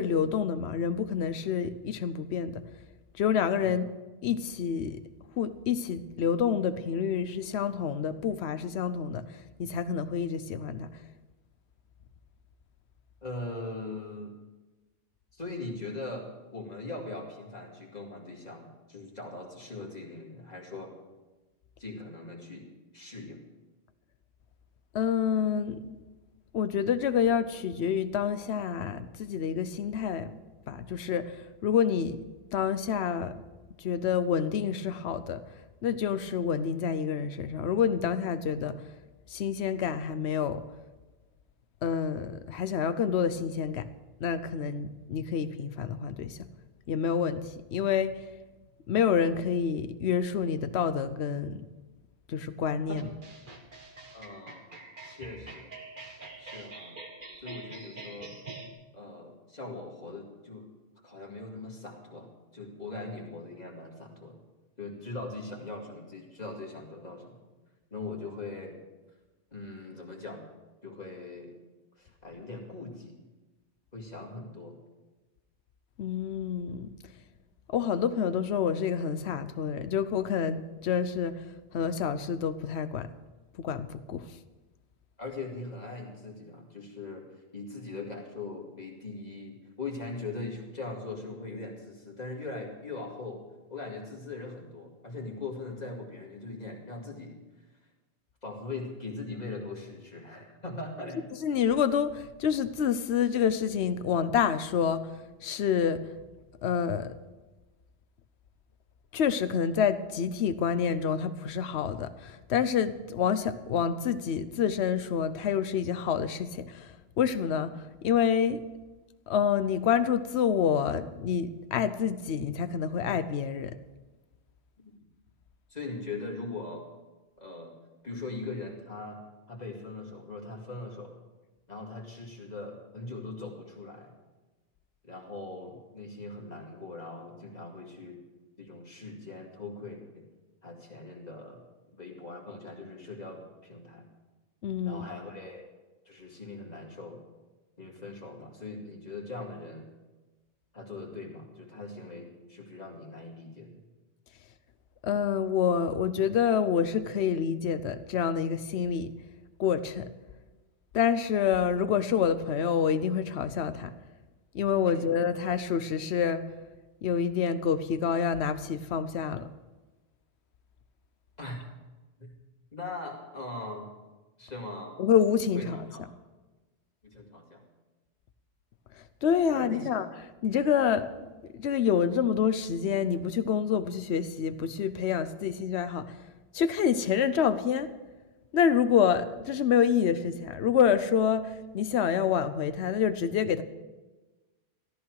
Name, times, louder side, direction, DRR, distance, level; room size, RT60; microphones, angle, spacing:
voice 1, 0.0-2.6 3.2-3.9 4.2-5.0 5.4-9.2 9.6-10.9 24.9-26.0 26.5-30.3 30.7-31.2 31.6-32.2 32.5-33.3 33.8-35.4 35.8-38.8 39.3-40.6 41.8-43.8 44.2-46.5 46.9-47.4 47.7-48.1 48.9-51.7 52.3-53.0 76.0-76.9 77.7-81.3 81.7-83.1 83.6-84.3 101.4-105.1 105.4-106.0 106.6-107.1 109.1-116.9 117.2-117.8 118.0-118.6 119.3-123.7 144.6-145.1 155.0-159.1 159.6-160.1 160.9-163.9 164.5-166.4 167.0-169.4 175.0-175.8 179.2-180.1 180.4-181.3 181.6-186.1 186.5-187.9 188.5-193.6, left 7 dB, 70° left, 13 dB, 1.0 m, -27 dB
voice 2, 13.2-14.3 15.3-21.0 21.8-22.7 22.9-23.4 52.9-53.0 54.1-54.6 55.1-55.7 56.4-57.0 57.4-58.4 58.9-60.7 61.0-64.4 64.8-67.4 67.9-68.8 69.5-70.5 70.8-71.5 72.0-73.2 73.9-74.8 85.2-87.3 87.5-93.4 93.7-97.4 98.4-101.3 124.8-124.9 125.7-126.9 127.4-127.8 128.0-129.2 129.5-131.1 131.7-134.1 135.0-138.2 138.6-140.3 140.6-141.6 141.9-144.1 144.8-145.6 146.1-147.2 147.8-149.9 150.7-153.7 171.4-171.6 172.2-172.3 172.7-173.9 174.4-175.0 175.5-176.1 177.0-177.6 179.5-179.9, left 3 dB, 35° left, -1 dB, 2.4 m, -40 dB
sound 1, 53.0-58.7, right 2 dB, 45° right, 1.8 m, -45 dB
14.0 x 13.5 x 4.8 m, 1.2 s
omnidirectional pair, 1.2 m